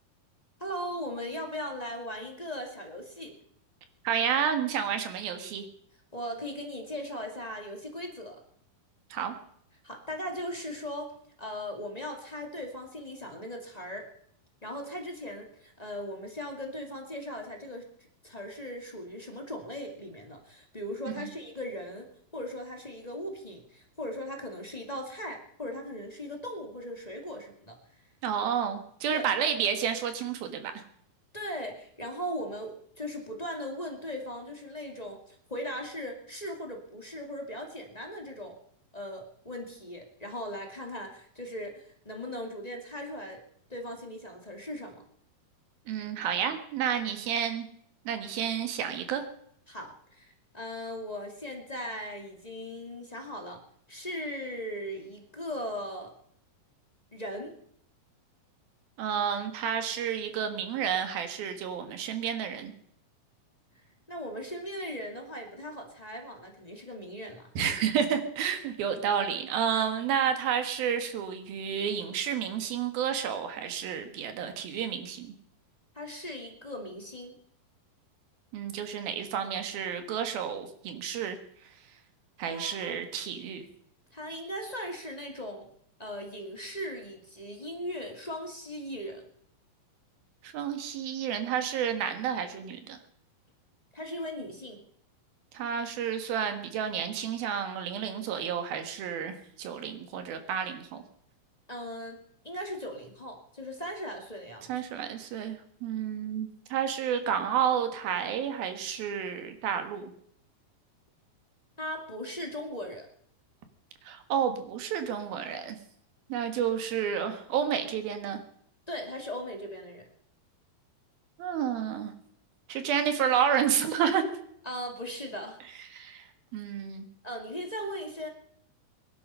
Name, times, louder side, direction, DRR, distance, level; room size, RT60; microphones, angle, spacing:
voice 1, 0.6-3.3 6.1-8.4 9.8-11.1 11.4-14.0 14.6-17.9 18.2-22.1 22.3-27.8 29.1-29.3 31.3-38.5 38.9-43.4 43.7-45.0 49.7-53.6 53.9-56.1 57.1-57.5 64.1-67.5 75.9-77.3 82.4-83.0 84.1-85.7 86.0-89.2 93.9-94.8 101.7-102.2 102.4-104.7 111.8-113.1 118.9-120.1 124.6-125.6 127.2-128.3, equal, 15° left, 2 dB, 1.3 m, -38 dB
voice 2, 4.0-5.7 9.1-9.4 21.2-21.3 28.2-30.7 45.9-47.7 48.1-49.2 59.0-62.7 67.6-75.3 78.5-81.4 82.4-83.7 90.4-93.0 95.5-101.0 104.7-110.1 114.0-115.8 116.3-118.4 121.4-122.1 122.7-124.4 125.9-126.3 126.5-127.1, right 8 dB, 75° right, 8 dB, 3.3 m, -30 dB
21.0 x 11.5 x 5.5 m, 0.68 s
omnidirectional pair, 4.4 m